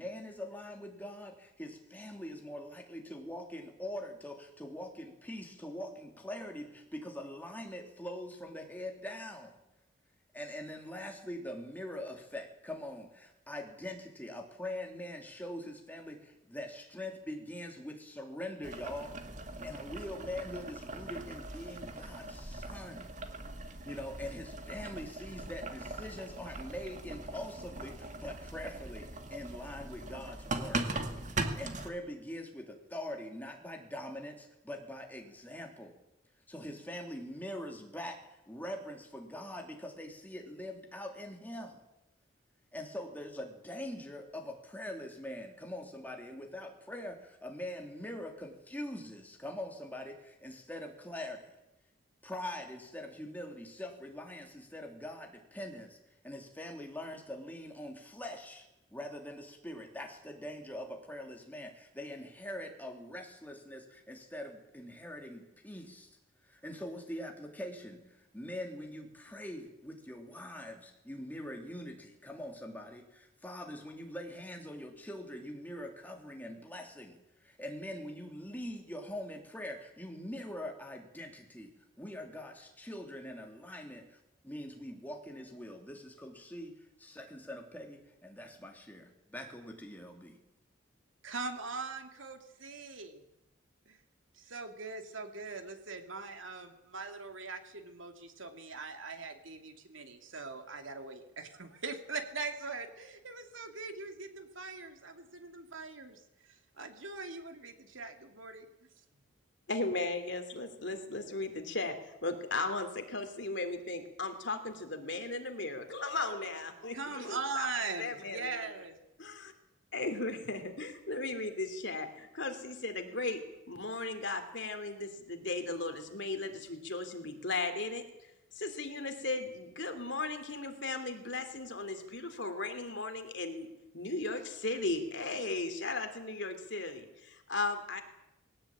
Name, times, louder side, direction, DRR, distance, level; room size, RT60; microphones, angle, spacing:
voice 1, 0.0-9.6 10.3-19.2 19.6-23.1 23.9-31.0 31.4-35.9 36.5-38.2 38.5-41.8 42.7-51.6 52.2-56.0 56.2-66.1 66.4-81.7 82.0-86.7 87.0-90.4, left 1 dB, 10° left, 2 dB, 3.2 m, -43 dB
Boiling, 18.6-31.9, right 2 dB, 40° right, 2.0 m, -41 dB
voice 2, 91.2-93.2 93.9-94.0 94.3-108.7 116.9-119.0, right 4 dB, 85° right, 6 dB, 2.7 m, -41 dB
voice 3, 109.7-117.7 118.0-118.5 119.2-119.5 119.9-123.4 123.7-128.0 128.5-133.7 133.9-138.0, left 3 dB, 65° left, 7 dB, 3.0 m, -36 dB
20.5 x 17.5 x 8.7 m, 0.90 s
head